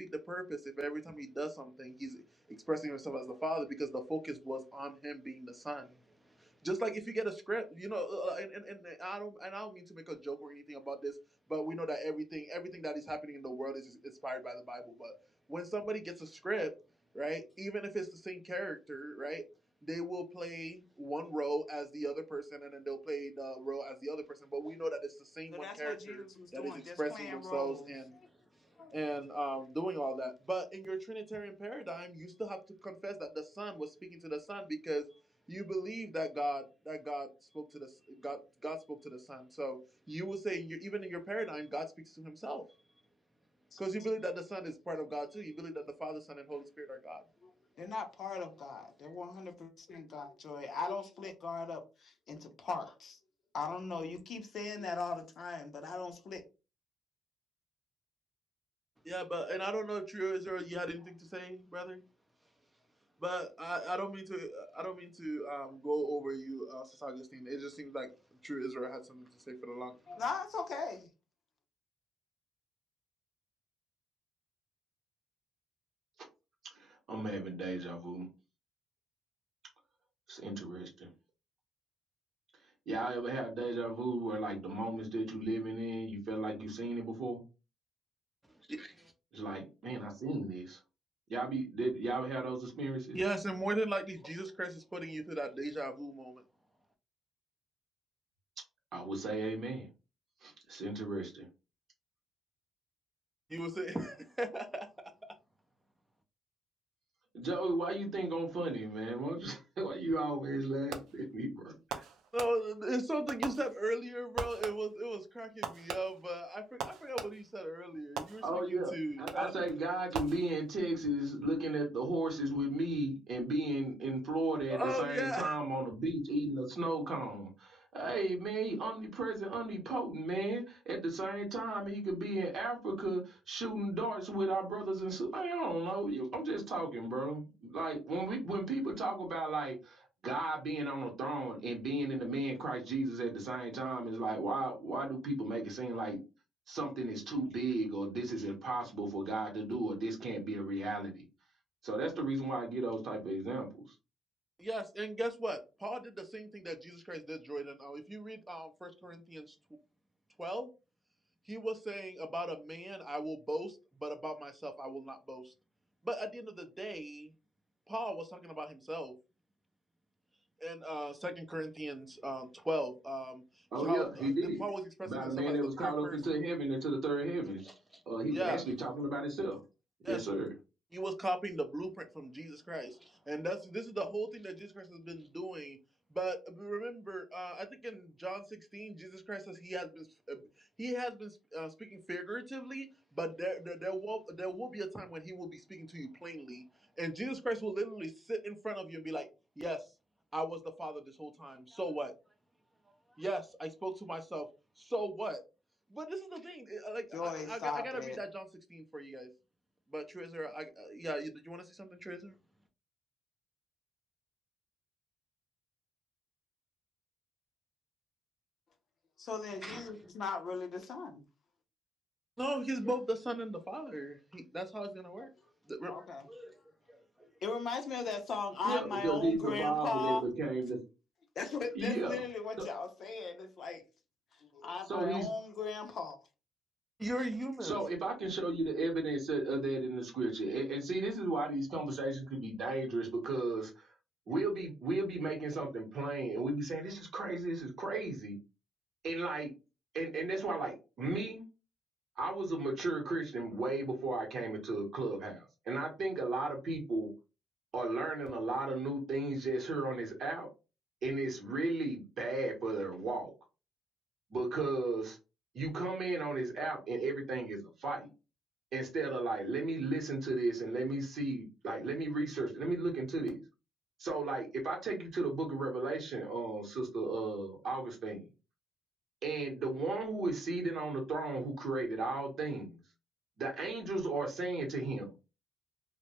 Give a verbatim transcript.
the purpose if every time he does something, he's expressing himself as the Father, because the focus was on him being the Son. Just like if you get a script, you know, uh, and, and, and I don't and I don't mean to make a joke or anything about this, but we know that everything everything that is happening in the world is inspired by the Bible. But when somebody gets a script, right, even if it's the same character, right, they will play one role as the other person, and then they'll play the role as the other person. But we know that it's the same so one character that doing, is expressing themselves roles. and and um, doing all that. But in your Trinitarian paradigm, you still have to confess that the Son was speaking to the Son, because you believe that God that God spoke to the God God spoke to the Son. So you will say, you, even in your paradigm, God speaks to himself, because you believe that the Son is part of God too. You believe that the Father, Son, and Holy Spirit are God. They're not part of God. They're one hundred percent God, Joy. I don't split God up into parts. I don't know. You keep saying that all the time, but I don't split. Yeah, but and I don't know if True Israel, you had anything to say, brother? But I, I don't mean to I don't mean to um, go over you, uh, Sister Augustine. It just seems like True Israel had something to say for the long. No, it's okay. I'm having deja vu. It's interesting. Y'all ever have deja vu where, like, the moments that you living in, you feel like you've seen it before? It's like, man, I've seen this. Y'all be did y'all ever have those experiences? Yes, and more than likely, Jesus Christ is putting you through that deja vu moment. I would say amen. It's interesting. You would say Joey, why you think I'm funny, man? Why you, why you always laugh at me, bro? No, it's something you said earlier, bro. It was it was cracking me up, but I forgot, I forgot what you said earlier. You were oh, yeah. to I, I said God can be in Texas looking at the horses with me and being in Florida at the oh, same yeah. time on the beach eating a snow cone. Hey, man, he omnipresent, omnipotent, man. At the same time, he could be in Africa shooting darts with our brothers and sisters. I don't know. You, I'm just talking, bro. Like, when we when people talk about, like, God being on the throne and being in the man Christ Jesus at the same time, is like, why why do people make it seem like something is too big, or this is impossible for God to do, or this can't be a reality? So that's the reason why I give those type of examples. Yes, and guess what? Paul did the same thing that Jesus Christ did, Jordan. Uh, if you read um, First Corinthians twelve, he was saying, about a man I will boast, but about myself I will not boast. But at the end of the day, Paul was talking about himself. In uh, Second Corinthians um, twelve, um, oh Paul, yeah, he did. Paul was expressing about himself a man that was called up into heaven, into the third heaven. Uh, he yeah. was actually talking about himself. Yes, yes sir. He was copying the blueprint from Jesus Christ, and that's this is the whole thing that Jesus Christ has been doing. But remember, uh, I think in John sixteen, Jesus Christ says he has been uh, he has been uh, speaking figuratively, but there, there there will there will be a time when he will be speaking to you plainly, and Jesus Christ will literally sit in front of you and be like, "Yes, I was the Father this whole time. So what? Yes, I spoke to myself. So what?" But this is the thing. Like, Joy, I, I, I, I gotta read that John sixteen for you guys. But True Israel, I, uh, yeah, you, did you want to say something, True Israel? So then Jesus is not really the Son. No, he's both the Son and the Father. He, that's how it's gonna work. Okay. It reminds me of that song, "I'm My Own Grandpa." That's what. That's yeah. literally what y'all saying. It's like, I'm so my own grandpa. You're human. So if I can show you the evidence of that in the scripture, and, and see, this is why these conversations could be dangerous, because we'll be we'll be making something plain, and we'll be saying, "This is crazy. This is crazy," and like, and, and that's why, like me, I was a mature Christian way before I came into a Clubhouse, and I think a lot of people are learning a lot of new things just here on this app, and it's really bad for their walk, because you come in on this app and everything is a fight, instead of like, let me listen to this and let me see, like, let me research, let me look into this. So like, if I take you to the book of Revelation, uh, Sister uh, Augustine, and the one who is seated on the throne who created all things, the angels are saying to him,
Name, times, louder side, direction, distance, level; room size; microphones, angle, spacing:
voice 1, 0.0-2.2 2.5-6.0 6.4-11.2 11.5-15.2 15.5-16.7 17.1-19.4 19.8-26.2 26.5-28.1 28.9-35.1 35.5-37.3 37.5-39.8 40.1-42.6 43.8-47.2 59.0-62.0 63.2-68.1 68.4-70.2 88.7-89.1 93.1-96.4 103.5-104.9 112.3-118.4 118.7-119.5 124.7-125.6 154.6-159.5 160.4-160.7 161.5-165.5 166.0-167.3 167.9-169.1 170.6-173.4 173.8-174.3 174.6-176.2 177.7-177.8 178.3-178.7 180.0-180.2 180.9-185.8 186.1-190.4 190.8-192.9 193.1-196.6 197.0-199.3 199.6-199.9 200.3-202.1 203.2-204.5 204.8-205.4 205.9-209.3 209.9-212.4 219.6-220.0 222.4-225.3 225.7-226.6 227.2-227.3 237.0-237.8, right 1 dB, 10° right, 0.5 m, -39 dB
voice 2, 25.5-27.9 28.8-29.0 43.7-43.8 47.4-47.5 47.8-53.2 53.5-56.4 70.1-71.1 207.1-208.2 219.2-221.2 225.9-226.2 227.4-230.2 231.4-233.8 234.5-236.2, left 4 dB, 60° left, 0.5 m, -39 dB
voice 3, 76.7-78.3 80.3-81.1 82.9-87.4 89.3-90.8 91.3-93.2 98.9-99.9 100.4-101.5 107.3-112.0 118.4-118.9 119.2-146.2 146.7-151.3 151.8-153.8 173.7-174.6 175.0-177.6 178.1-179.6 180.1-180.5 228.6-230.8 231.7-232.2 234.9-235.3 237.6-243.9 244.3-248.4 249.0-249.5 249.9-251.4 252.2-257.1 257.7-260.5 261.0-263.3 264.3-265.2 265.5-268.1 268.7-273.4 274.0-278.2 279.2-282.8 283.4-285.1, right 2 dB, 60° right, 0.9 m, -35 dB
Fireworks, 110.9-111.3 111.9-112.9 113.3-114.1 114.4-115.1 115.6-117.6 118.2-118.8 119.3-119.7 120.1-120.9, right 6 dB, 80° right, 0.4 m, -42 dB
2.1 x 2.0 x 2.8 m
cardioid pair, 90°, 0 cm